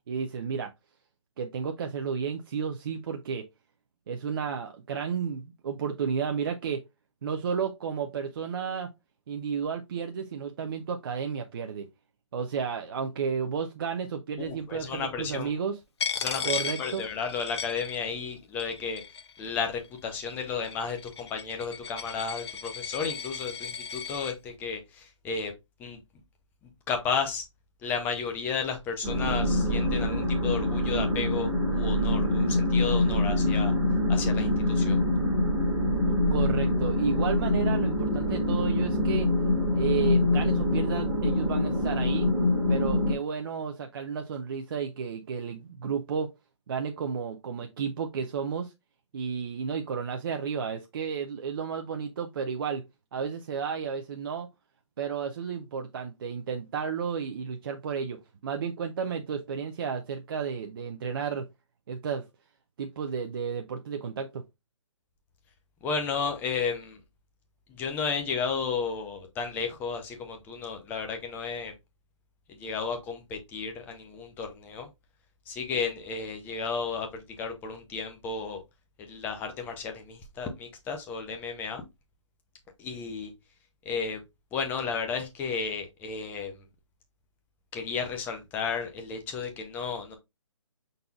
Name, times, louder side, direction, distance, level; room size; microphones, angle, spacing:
voice 1, 0.1-0.7 1.4-3.5 4.1-6.8 7.2-8.9 9.3-11.9 12.3-15.8 16.4-17.0 36.3-39.3 39.7-42.3 42.7-46.3 46.7-48.7 49.1-52.8 53.1-54.5 55.0-61.5 61.9-62.2 62.8-64.4, right 6 dB, 45° right, 0.5 m, -32 dB
voice 2, 14.4-15.5 16.2-19.0 19.4-25.5 25.8-26.0 26.9-27.4 27.8-33.8 34.1-35.0 65.8-67.0 67.7-71.7 72.6-74.9 75.5-78.6 79.1-81.8 82.8-83.3 83.9-84.2 84.5-86.6 87.7-90.2, left 5 dB, 10° left, 0.6 m, -33 dB
Coin (dropping), 16.0-18.3 18.6-19.4 20.1-24.3, left 7 dB, 55° left, 0.7 m, -36 dB
sound 1, 29.0-43.1, left 1 dB, 10° right, 1.3 m, -25 dB
5.4 x 3.9 x 2.3 m
hypercardioid pair, 150°, 16 cm